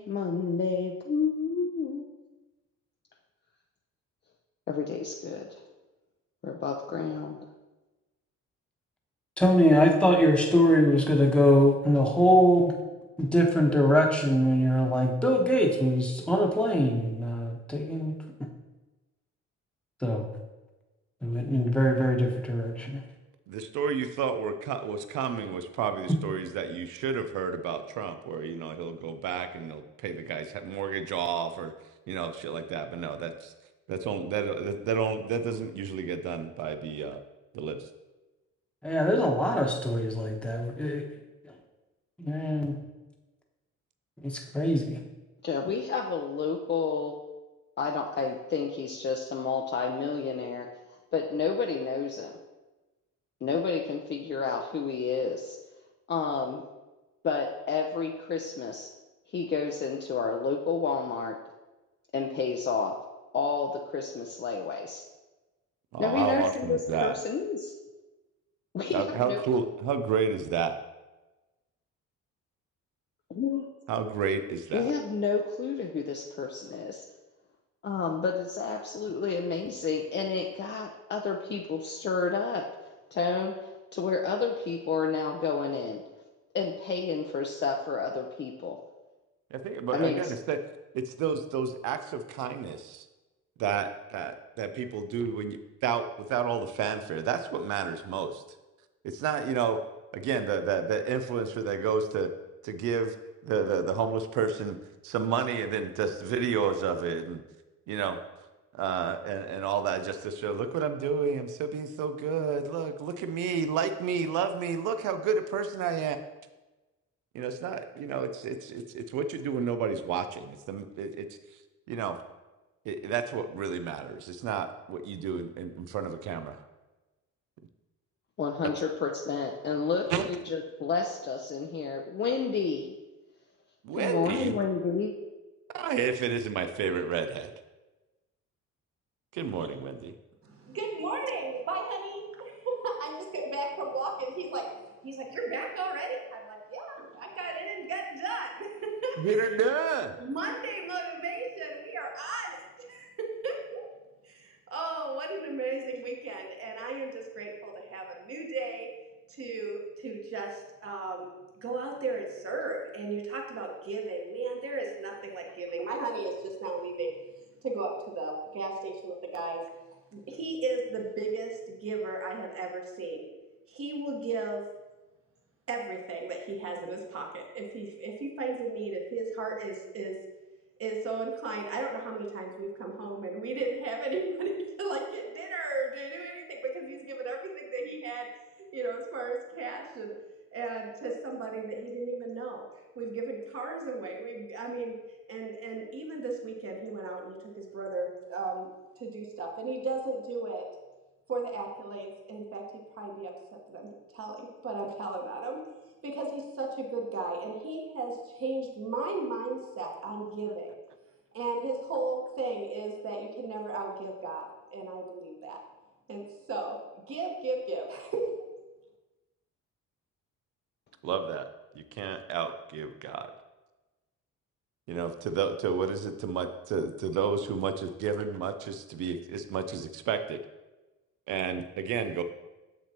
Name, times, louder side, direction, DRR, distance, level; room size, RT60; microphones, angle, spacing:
voice 1, 0.0-2.1 4.7-5.6 6.4-7.4 45.4-47.2 47.8-50.7 51.1-52.3 53.4-55.6 56.1-56.6 57.2-58.9 59.3-61.3 62.1-62.9 63.3-65.0 66.0-67.7 68.7-69.4 73.3-73.7 74.7-77.0 77.8-82.6 83.1-86.0 86.5-88.8 89.9-90.3 128.4-132.9 133.9-135.1, left 5 dB, 35° left, 2 dB, 0.6 m, -30 dB
voice 2, 9.4-12.7 13.2-18.2 20.0-20.2 21.2-23.0 26.1-26.2 38.8-41.0 42.2-42.7 44.2-45.0, equal, 5° left, 1 dB, 1.0 m, -23 dB
voice 3, 23.5-31.7 32.1-33.5 33.9-37.2 37.5-37.9 65.9-67.1 68.9-70.7 73.9-74.9 89.5-90.6 90.9-93.1 93.6-98.4 99.0-99.8 100.1-102.3 102.6-103.1 103.4-104.8 105.0-107.4 107.9-108.2 108.7-116.2 117.3-121.3 121.9-122.2 122.9-126.6 130.1-130.3 133.8-134.6 135.7-137.5 139.3-140.1 149.2-150.2 221.0-221.4 221.8-223.3 224.9-230.4 231.3-232.2, right 6 dB, 85° right, 10 dB, 0.5 m, -31 dB
voice 4, 140.4-144.6 145.0-149.6 150.2-153.1 153.4-153.9 154.2-158.9 159.3-161.3 161.6-167.1 167.6-169.6 170.1-173.2 173.7-174.6 175.7-180.2 180.8-184.5 184.8-188.3 188.6-190.1 190.5-192.6 192.9-194.9 195.3-198.7 199.0-200.6 201.3-202.6 202.9-203.3 203.7-205.6 206.0-210.7 211.3-215.6 216.1-218.2, right 3 dB, 50° right, 1 dB, 1.3 m, -35 dB
6.7 x 6.1 x 2.9 m, 1.1 s
cardioid pair, 90°, 30 cm